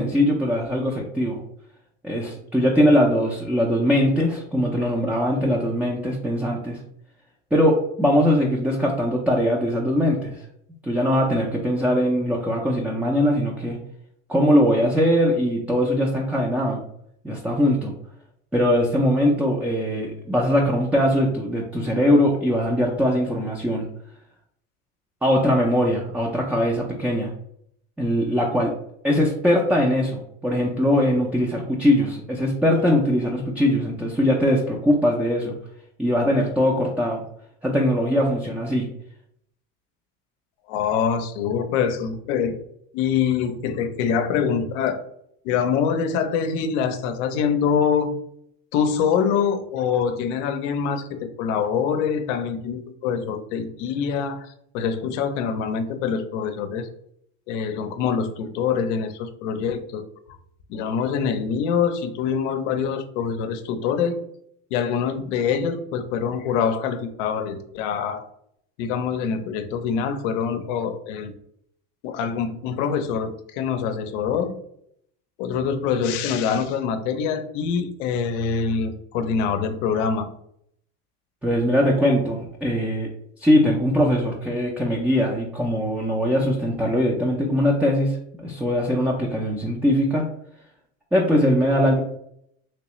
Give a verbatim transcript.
sencillo, pero es algo efectivo. Es, tú ya tienes las dos, las dos mentes, como te lo nombraba antes, las dos mentes pensantes, pero vamos a seguir descartando tareas de esas dos mentes. Tú ya no vas a tener que pensar en lo que vas a cocinar mañana, sino que cómo lo voy a hacer, y todo eso ya está encadenado, ya está junto. Pero en este momento eh, vas a sacar un pedazo de tu, de tu cerebro y vas a enviar toda esa información a otra memoria, a otra cabeza pequeña, en la cual es experta en eso. Por ejemplo, en utilizar cuchillos, es experta en utilizar los cuchillos, entonces tú ya te despreocupas de eso y vas a tener todo cortado. Esa tecnología funciona así. Ah, súper, súper. Y que te quería preguntar, digamos, ¿esa tesis la estás haciendo tú solo o tienes alguien más que te colabore? ¿También tienes un profesor de guía? Pues he escuchado que normalmente pues, los profesores eh, son como los tutores en estos proyectos. Digamos, en el mío sí tuvimos varios profesores tutores y algunos de ellos pues fueron jurados calificadores. Ya, digamos, en el proyecto final fueron o, el- algún, un profesor que nos asesoró, otros dos profesores que nos daban otras materias y el coordinador del programa. Pues mira, te cuento, eh, sí, tengo un profesor que, que me guía, y como no voy a sustentarlo directamente como una tesis, esto voy a hacer una aplicación científica, eh, pues él me da la,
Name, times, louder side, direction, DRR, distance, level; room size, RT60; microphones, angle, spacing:
voice 1, 0.0-1.4 2.0-6.8 7.5-10.4 10.8-13.8 14.3-16.8 17.2-17.9 18.5-23.8 25.2-27.3 28.0-28.7 29.0-35.5 36.0-37.2 37.6-38.9 81.4-83.1 83.4-90.3 91.1-92.0, equal, 5° right, -1 dB, 0.5 m, -21 dB
voice 2, 40.7-42.6 42.9-45.0 45.4-48.2 48.7-56.9 57.5-60.0 60.7-64.2 64.7-68.3 68.8-71.3 72.0-74.6 75.4-80.3, left 6 dB, 75° left, 9 dB, 0.6 m, -25 dB
3.1 x 2.9 x 2.9 m, 0.71 s
supercardioid pair, 90°, 36 cm